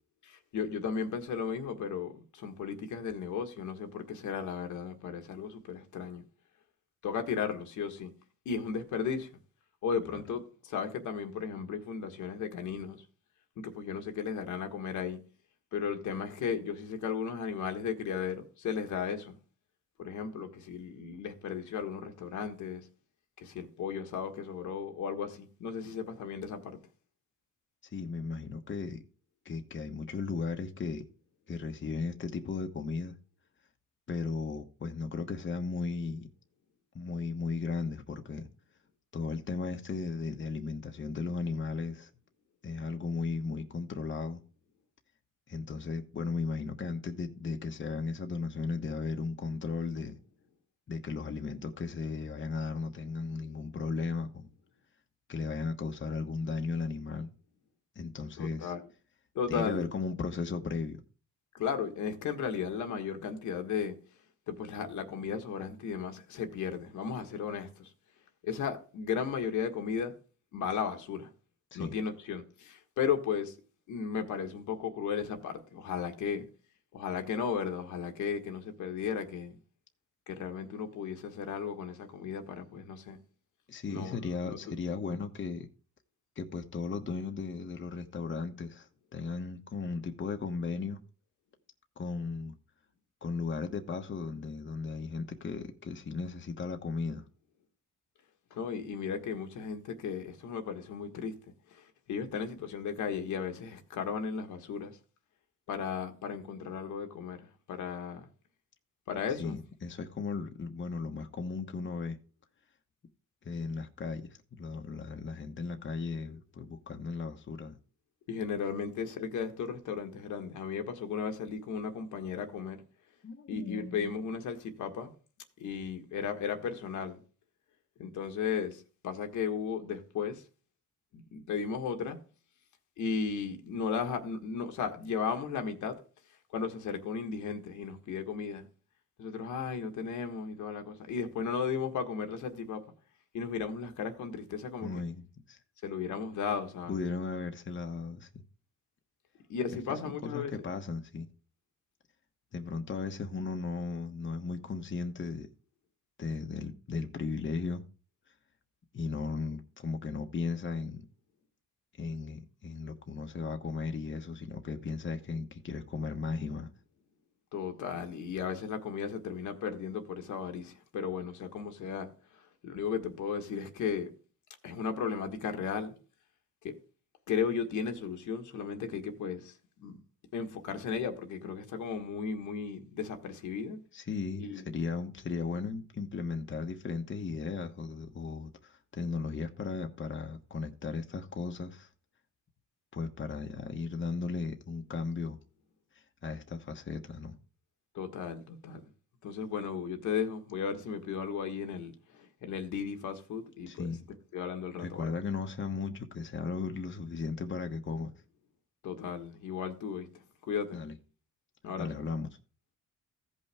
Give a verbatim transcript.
Yo, yo también pensé lo mismo, pero son políticas del negocio, no sé por qué será la verdad, me parece algo súper extraño. Toca tirarlo, sí o sí, y es un desperdicio. O de pronto, sabes que también, por ejemplo, hay fundaciones de caninos, aunque pues yo no sé qué les darán a comer ahí, pero el tema es que yo sí sé que a algunos animales de criadero se les da eso. Por ejemplo, que si el desperdicio de algunos restaurantes, que si el pollo asado que sobró o algo así. No sé si sepas también de esa parte. Sí, me imagino que, que, que hay muchos lugares que, que reciben este tipo de comida, pero pues no creo que sean muy, muy, muy grandes porque todo el tema este de, de- de alimentación de los animales es algo muy, muy controlado. Entonces, bueno, me imagino que antes de, de que se hagan esas donaciones debe haber un control de, de que los alimentos que se vayan a dar no tengan ningún problema, con, que le vayan a causar algún daño al animal. Entonces, Total. tiene que haber Total. como un proceso previo. Claro, es que en realidad la mayor cantidad de, de, pues, la, la comida sobrante y demás se pierde. Vamos a ser honestos. Esa gran mayoría de comida va a la basura. No Sí, tiene opción. Pero pues me parece un poco cruel esa parte. Ojalá que, ojalá que no, ¿verdad? Ojalá que, que no se perdiera, que, que realmente uno pudiese hacer algo con esa comida para, pues, no sé, sí, no, no, sería, no su- sería bueno que, que pues todos los dueños de, de los restaurantes tengan como un tipo de convenio con, con lugares de paso donde, donde hay gente que, que sí necesita la comida. No, y, y mira que hay mucha gente que, esto me parece muy triste, ellos están en situación de calle y a veces escarban en las basuras para, para encontrar algo de comer, para, para eso. Sí, eso es como, el- bueno, lo más común que uno ve en las calles, lo- la, la gente en la calle pues buscando en la basura. Y generalmente cerca de estos restaurantes grandes. A mí me pasó que una vez salí con una compañera a comer y, y pedimos una salchipapa y era, era personal. Entonces pasa que hubo después, pedimos otra y no la, no, o sea, llevábamos la mitad cuando se acerca un indigente y nos pide comida. Nosotros, ay, no tenemos y toda la cosa. Y después no nos dimos para comer la salchipapa y nos miramos las caras con tristeza como que Ay, se lo hubiéramos dado, ¿sabes? pudieron habérsela dado, sí. Y así Es que pasa son muchas cosas que veces. pasan, sí. De pronto a veces uno no, no es muy consciente de- de- del, del privilegio y no, como que no piensa en, en, en lo que uno se va a comer y eso, sino que piensa es que, en que quieres comer más y más. Total, y a veces la comida se termina perdiendo por esa avaricia. Pero bueno, sea como sea, lo único que te puedo decir es que es una problemática real que creo yo tiene solución, solamente que hay que pues mm, enfocarse en ella porque creo que está como muy, muy desapercibida. Sí, Y sería, sería bueno im- implementar diferentes ideas o, o tecnologías para, para conectar estas cosas, pues para ya ir dándole un cambio a esta faceta, ¿no? total, total. Entonces, bueno, Hugo, yo te dejo. Voy a ver si me pido algo ahí en el, en el Didi Fast Food y pues Sí, te estoy hablando el rato, ¿vale? recuerda que no sea mucho, que sea lo, lo suficiente para que comas. Total, igual tú, ¿viste? Cuídate. Dale, dale, Abrazo. hablamos.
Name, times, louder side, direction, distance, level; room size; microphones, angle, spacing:
voice 1, 0.2-6.2 7.0-8.1 8.4-9.3 9.8-13.0 13.6-15.2 15.7-19.4 20.0-22.9 23.4-26.8 58.4-58.8 59.3-59.9 61.5-63.9 64.5-67.9 68.4-70.1 70.5-71.3 71.7-73.6 73.9-76.5 76.9-79.6 80.3-83.2 83.9-84.7 98.5-101.3 101.7-104.9 105.7-107.4 107.7-108.3 109.1-109.5 118.3-122.8 123.5-125.1 125.6-127.2 128.0-130.4 131.1-132.2 133.0-135.9 136.5-138.7 139.2-142.8 143.3-144.9 145.8-147.0 149.5-150.5 167.5-172.1 172.6-174.1 174.6-176.0 176.6-176.7 177.3-179.5 179.8-180.0 180.3-183.8 184.4-184.6 197.9-198.9 199.2-203.9 204.3-205.1 208.8-210.1 210.5-210.8 211.6-212.0, left 6 dB, 75° left, 1.5 m, -35 dB
voice 2, 27.9-29.0 29.4-31.1 31.5-33.1 34.1-36.3 36.9-38.5 39.1-42.1 42.6-44.4 45.5-50.2 50.9-54.5 55.3-57.3 57.9-58.7 59.5-61.0 71.7-71.9 82.7-82.8 83.7-85.7 86.4-91.0 92.0-92.5 93.2-97.2 109.4-112.2 113.4-117.8 123.2-124.2 144.8-145.6 146.9-148.3 149.9-151.3 152.5-155.5 156.2-157.8 158.9-161.1 162.0-166.7 183.9-191.9 192.9-195.4 196.2-197.4 203.7-204.1 204.8-208.1 210.7-210.9 211.8-212.3, left 4 dB, 40° left, 1.1 m, -36 dB
15.5 x 5.6 x 3.5 m
cardioid pair, 90°, 30 cm